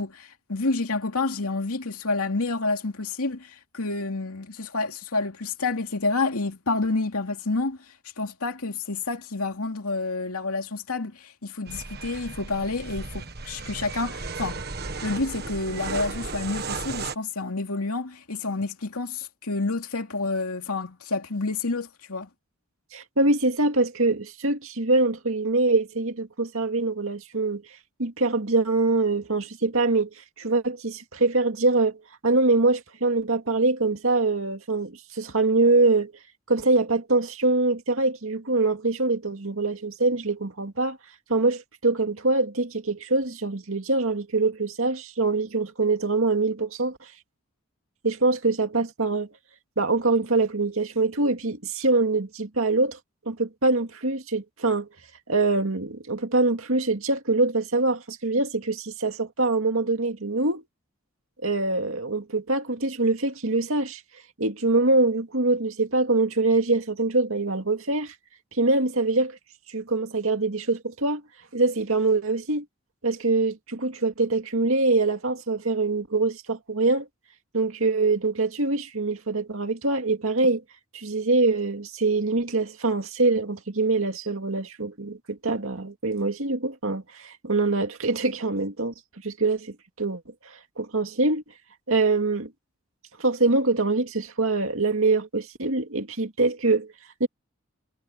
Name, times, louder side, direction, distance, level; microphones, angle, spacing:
voice 1, 0.0-7.8 8.2-14.6 15.0-22.3, left 3 dB, 90° left, 2.8 m, -29 dB
sound 1, 11.7-17.2, right 4 dB, 45° right, 1.5 m, -35 dB
voice 2, 22.9-27.6 28.0-36.1 36.5-41.0 41.3-47.1 48.0-49.3 49.8-53.0 53.3-54.9 55.3-60.6 61.4-64.0 64.4-68.1 68.5-69.4 69.7-71.2 71.5-72.6 73.0-77.1 77.5-80.6 80.9-88.9 89.2-91.4 91.9-92.5 93.2-96.9 97.2-97.3, right 3 dB, 70° right, 2.3 m, -24 dB
head